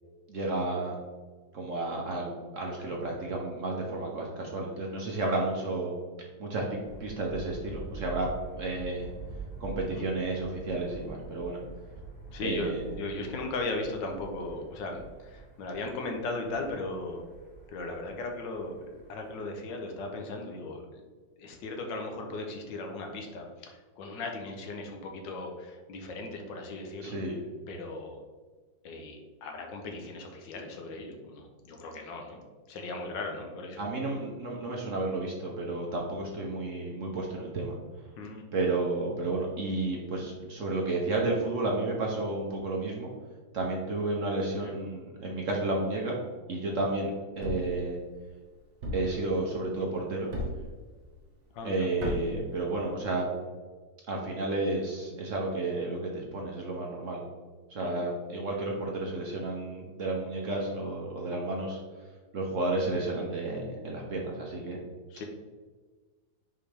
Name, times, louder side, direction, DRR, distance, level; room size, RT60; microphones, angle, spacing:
voice 1, 0.3-1.0 1.5-5.9 6.4-8.3 8.5-9.1 9.6-11.6 12.4-13.0 27.0-27.4 33.8-37.8 38.5-43.1 43.5-46.2 46.5-48.0 48.9-50.3 51.6-53.3 54.1-57.2 57.7-61.8 62.3-64.8, right 2 dB, 50° right, -1 dB, 1.0 m, -32 dB
Thunder, 6.8-19.4, right 3 dB, 45° left, 2.4 m, -46 dB
voice 2, 12.3-17.2 17.7-18.8 19.1-21.0 21.4-27.2 27.7-28.2 28.8-32.4 32.7-33.8 38.2-38.4 44.6-44.7 51.5-51.9 57.8-58.0 63.2-63.3 65.1-65.2, left 2 dB, 75° left, 3 dB, 1.5 m, -37 dB
Thump thud, 47.4-47.8 48.8-49.2 50.3-50.7 52.0-52.4, equal, 75° right, 1.9 m, -34 dB
5.7 x 4.9 x 3.3 m, 1.4 s
omnidirectional pair, 2.1 m